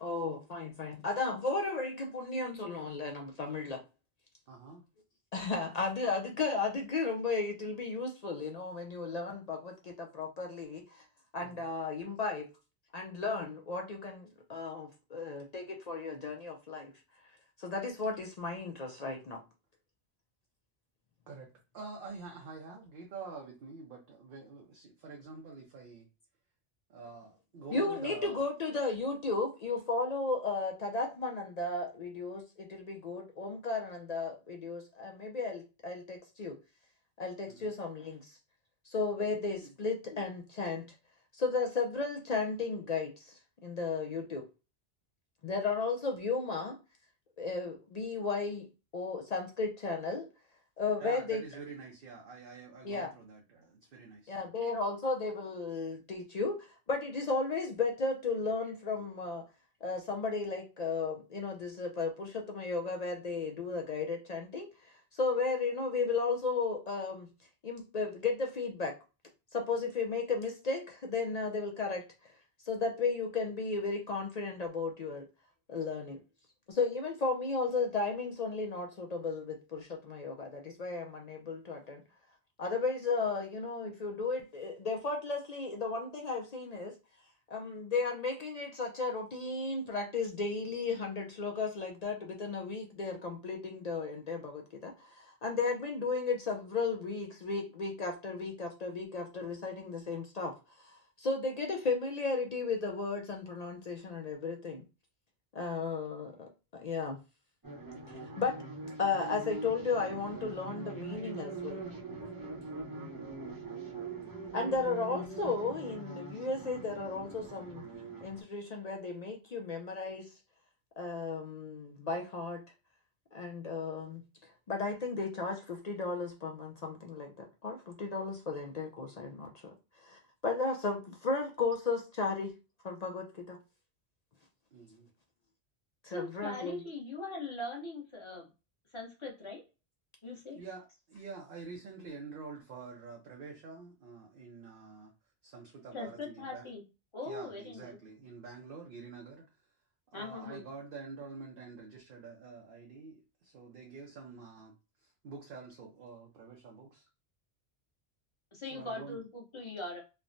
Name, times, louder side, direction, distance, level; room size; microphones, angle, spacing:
voice 1, 0.0-3.8 5.3-11.0 11.3-12.5 12.9-16.9 17.6-19.4 27.7-36.6 37.2-38.4 38.9-40.9 41.3-44.4 45.4-46.8 47.4-48.7 48.9-50.3 50.8-51.4 52.8-53.1 54.3-56.6 56.9-59.4 59.8-67.3 67.6-68.9 69.5-72.0 72.7-75.3 75.7-76.2 76.7-82.0 82.6-86.9 87.5-104.8 105.5-107.2 108.1-108.6 109.0-111.8 114.5-117.8 118.2-120.3 121.0-122.6 123.3-124.2 124.7-132.5 132.8-133.6 136.0-136.8, left 4 dB, 55° left, 0.4 m, -34 dB
voice 2, 4.5-4.9 11.4-11.7 21.3-26.1 26.9-28.4 37.5-37.7 39.6-39.7 51.0-54.5 134.7-135.1 140.5-145.1 145.4-146.7 147.2-149.6 150.1-157.1 158.6-159.2, right 4 dB, 60° right, 0.7 m, -47 dB
sound 1, 107.6-118.4, right 3 dB, 20° right, 0.7 m, -43 dB
voice 3, 136.1-138.5 138.9-139.6 140.2-140.6 145.9-146.8 147.1-148.0 150.1-150.6 158.5-160.0, left 2 dB, 30° left, 0.9 m, -41 dB
3.2 x 2.1 x 2.5 m
omnidirectional pair, 1.1 m